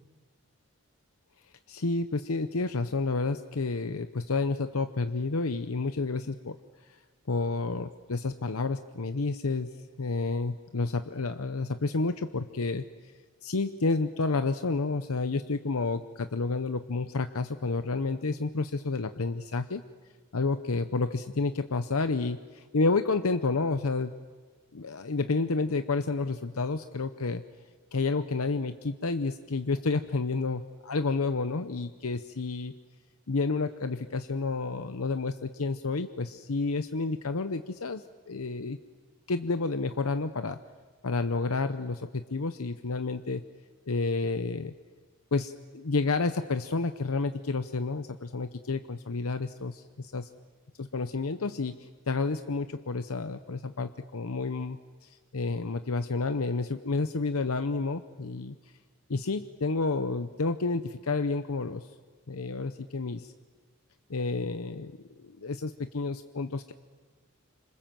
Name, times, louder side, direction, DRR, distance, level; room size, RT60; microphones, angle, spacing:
voice 1, 1.7-6.6 6.8-7.0 7.3-9.7 10.0-12.8 13.4-19.8 20.3-24.1 24.7-27.4 27.9-32.7 33.3-38.8 39.3-40.6 41.0-43.4 43.9-44.7 45.3-50.3 50.8-51.8 52.1-58.6 59.1-61.9 62.3-63.3 64.1-66.7, left 3 dB, 80° left, 9 dB, 0.8 m, -30 dB
28.5 x 26.0 x 7.6 m, 1.5 s
head